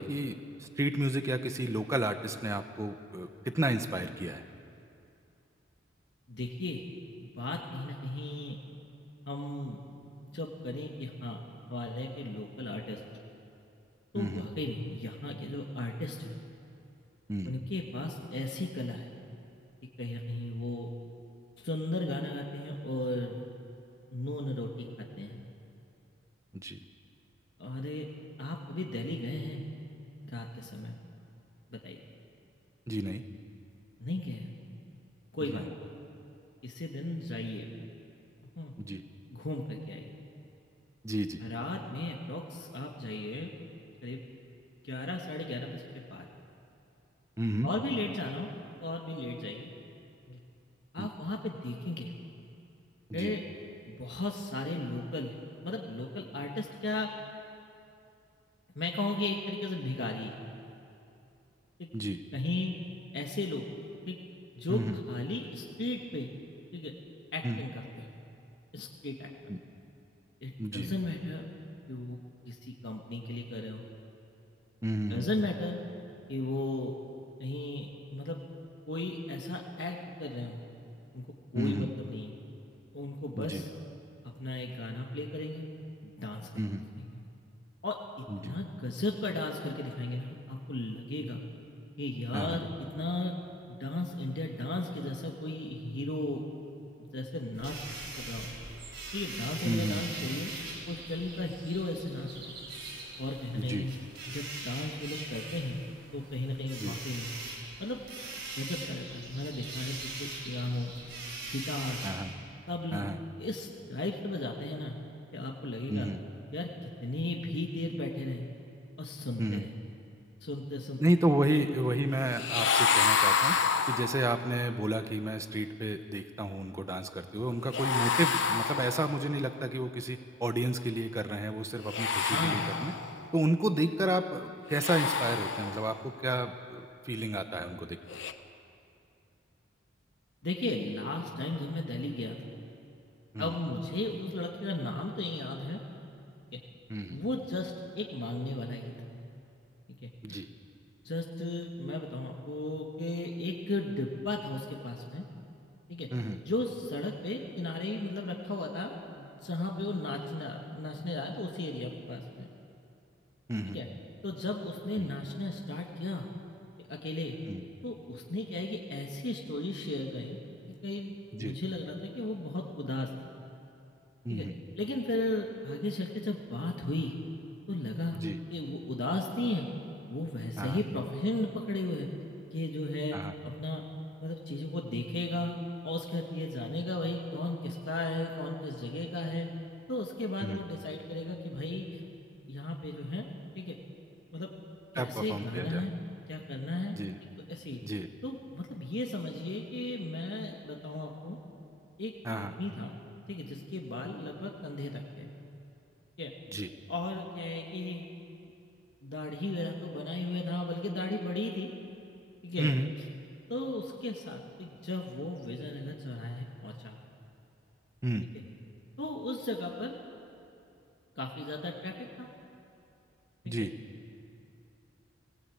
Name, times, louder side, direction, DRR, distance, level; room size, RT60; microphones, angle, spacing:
voice 1, 0.0-4.4 14.1-14.4 17.3-17.6 26.5-26.8 32.9-33.2 35.4-35.7 38.8-39.0 41.0-41.4 47.4-47.7 51.0-51.1 53.1-53.4 61.9-62.2 64.7-65.0 67.4-67.6 69.5-69.6 70.6-70.9 74.8-75.3 81.5-81.9 83.4-83.6 86.6-86.9 88.3-88.6 92.3-92.6 99.6-100.1 103.6-103.9 106.8-107.0 110.2-110.3 112.0-112.3 112.9-113.2 115.9-116.2 119.4-119.7 121.0-123.6 123.8-132.9 133.3-138.0 143.3-143.6 146.9-147.2 150.2-150.5 156.1-156.4 163.5-163.8 165.0-165.1 167.5-167.6 171.3-171.5 174.2-174.5 178.2-178.4 180.6-180.8 183.1-183.3 190.4-190.6 194.9-195.9 197.0-197.1 197.8-198.1 202.2-202.5 206.5-206.7 212.6-212.9 218.0-218.3 223.4-223.7, right 1 dB, 15° right, 9 dB, 0.8 m, -32 dB
voice 2, 6.3-6.8 7.2-8.6 9.3-9.8 10.3-11.4 11.7-13.0 14.1-16.3 17.4-19.1 20.0-20.9 21.6-23.4 24.1-25.4 27.6-28.1 28.4-29.6 30.2-31.0 31.7-32.0 34.0-34.5 35.3-35.6 36.6-37.6 38.6-38.7 39.3-40.1 41.4-43.5 44.0-44.2 44.8-46.3 47.6-48.5 48.8-49.7 50.3-50.4 50.9-52.1 53.1-53.4 53.9-55.3 55.6-57.1 58.7-60.3 61.8-61.9 62.3-62.7 63.1-63.6 64.1-64.2 64.5-66.3 66.7-66.9 67.3-68.1 68.7-69.3 70.4-71.5 71.9-72.2 72.4-73.8 75.1-75.8 76.3-77.0 77.4-78.4 78.9-80.6 81.1-81.3 81.5-82.3 82.9-83.7 84.4-85.7 86.0-86.5 87.0-87.2 87.8-88.0 88.4-91.4 92.0-93.3 93.7-96.4 97.0-97.7 98.2-98.5 99.1-100.5 100.9-102.6 103.2-103.9 104.3-105.8 106.1-107.3 107.8-108.0 108.6-110.9 111.4-112.0 112.7-113.1 113.4-115.0 115.3-116.1 116.5-118.5 119.0-119.7 120.4-121.0 121.4-121.7 132.3-132.7 140.4-142.5 143.4-145.8 146.5-146.6 147.1-148.9 150.0-150.4 151.0-155.2 155.9-156.1 156.4-162.5 163.6-163.9 164.2-166.3 166.9-167.4 167.8-170.4 170.8-173.3 174.3-174.5 174.8-177.1 177.7-178.2 178.5-179.7 180.1-182.1 182.5-183.2 183.4-183.8 184.2-185.6 185.8-189.5 189.9-192.0 192.5-193.3 193.5-193.8 194.3-194.5 194.9-195.9 196.3-197.0 197.5-197.8 198.2-201.4 202.0-202.9 203.3-205.3 206.2-206.3 206.9-208.0 209.0-211.7 212.4-212.7 213.5-217.0 219.0-220.0 221.2-222.3 223.4-223.7, left 2 dB, 60° left, 1 dB, 1.5 m, -35 dB
sound 1, 97.5-112.3, right 2 dB, 60° right, 4.8 m, -42 dB
sound 2, 122.3-124.5 127.7-129.4 131.8-133.3 134.7-136.0 138.1-138.3, left 6 dB, 75° left, 0.9 m, -29 dB
20.5 x 18.0 x 8.6 m, 2.7 s
head